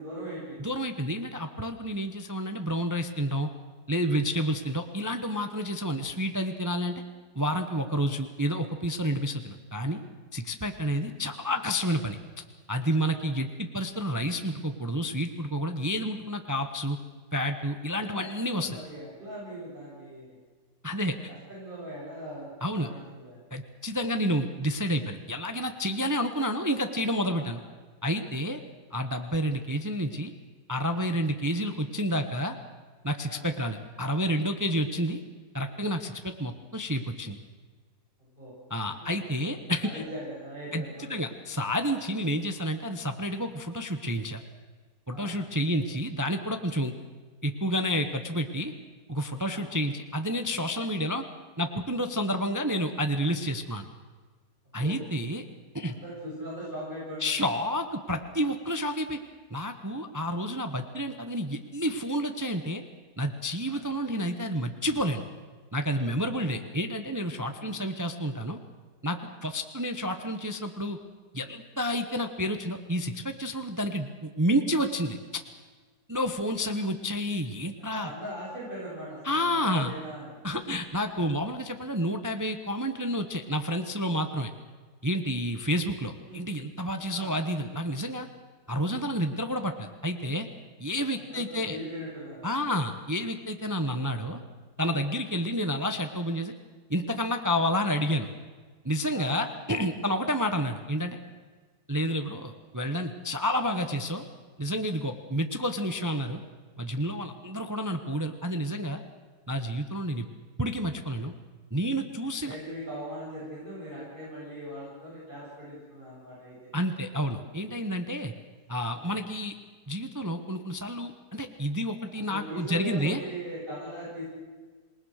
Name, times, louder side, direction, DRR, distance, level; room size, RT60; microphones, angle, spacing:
voice 1, 0.0-0.7 4.2-4.5 13.1-13.3 17.9-20.3 21.5-22.5 22.8-23.4 27.4-27.6 33.3-33.5 38.4-38.5 38.9-39.1 39.8-41.2 45.1-45.3 49.5-49.6 54.8-55.0 55.8-57.5 63.7-63.8 66.4-66.6 67.5-67.7 77.8-80.3 86.3-86.4 86.9-87.3 91.1-92.7 99.1-99.4 112.4-116.7 118.9-119.1 122.3-124.2, equal, 30° right, -6 dB, 7.7 m, -40 dB
voice 2, 0.6-3.5 3.9-7.0 7.3-10.0 10.3-17.0 17.3-18.8 20.8-21.2 22.6-22.9 23.5-27.6 28.0-28.6 28.9-30.3 30.7-32.6 33.0-35.2 35.5-37.4 38.7-40.0 40.7-40.8 41.1-44.4 45.1-46.9 47.4-48.7 49.1-51.2 51.6-53.8 54.7-55.4 55.7-55.9 57.2-59.2 59.5-62.8 63.2-65.2 65.7-68.6 69.0-71.0 71.3-75.4 76.1-78.1 79.2-79.9 80.4-84.5 85.0-88.3 88.7-90.5 90.8-91.8 92.4-94.4 94.8-96.5 96.9-98.3 98.8-101.2 101.9-104.2 104.6-106.4 106.8-109.0 109.5-110.3 110.6-111.3 111.7-112.5 116.7-118.3 118.7-119.5 119.9-123.2, equal, 15° right, 7 dB, 0.9 m, -30 dB
27.5 x 19.5 x 6.5 m, 1.4 s
omnidirectional pair, 1.8 m